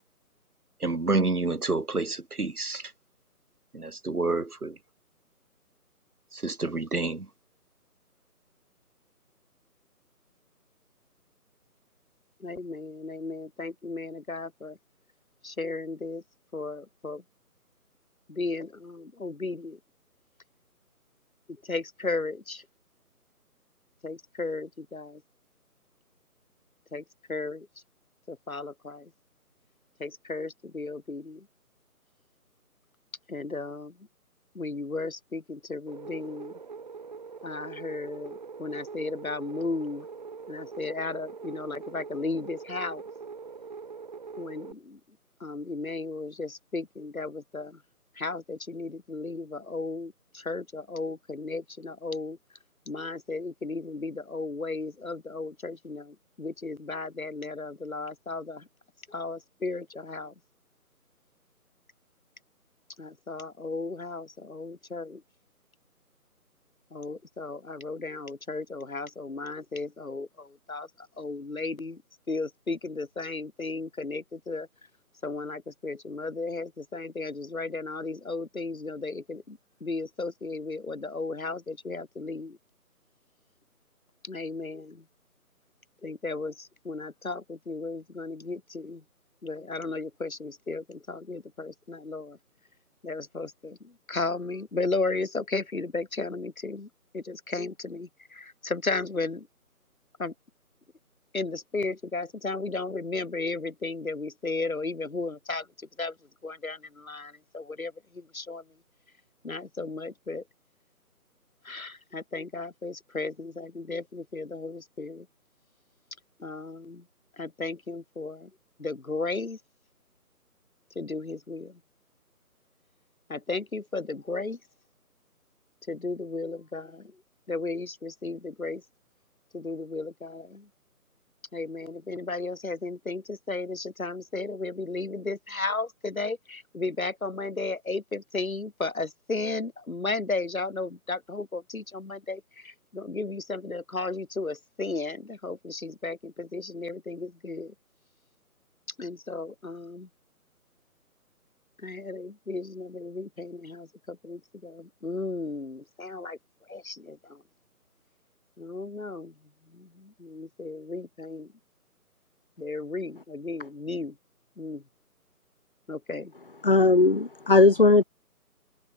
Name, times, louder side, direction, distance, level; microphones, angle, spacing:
voice 1, 0.8-2.9 3.7-4.8 6.3-7.3, right 3 dB, 70° right, 4.2 m, -28 dB
voice 2, 12.4-14.8 15.4-16.2 16.5-17.2 18.3-19.8 21.5-22.6 24.0-25.2 26.9-27.0 27.3-27.7 28.3-29.1 30.0-31.5 33.3-33.9 34.6-36.6 37.4-40.1 40.5-43.0 44.4-45.0 45.4-47.8 48.2-52.4 52.9-58.7 59.1-60.3 63.0-65.2 66.9-72.0 72.3-74.7 75.2-82.6 84.2-85.0 86.0-89.0 89.4-92.4 93.0-96.9 97.1-99.5 100.2-100.3 101.3-106.2 106.4-108.6 109.4-110.4 111.6-115.3 116.4-117.0 117.4-118.5 118.8-119.6 121.0-121.8 123.3-124.6 125.9-127.1 127.5-128.8 129.5-130.7 131.5-147.7 149.0-150.1 151.8-156.4 156.7-157.4 158.6-159.3 159.7-161.5 162.6-164.2 164.6-164.8 165.9-166.3, left 3 dB, 60° left, 6.9 m, -34 dB
sound 1, 35.9-44.7, right 5 dB, 30° right, 1.9 m, -42 dB
voice 3, 166.6-168.0, left 3 dB, 35° left, 0.8 m, -18 dB
figure-of-eight pair, 160°, 46 cm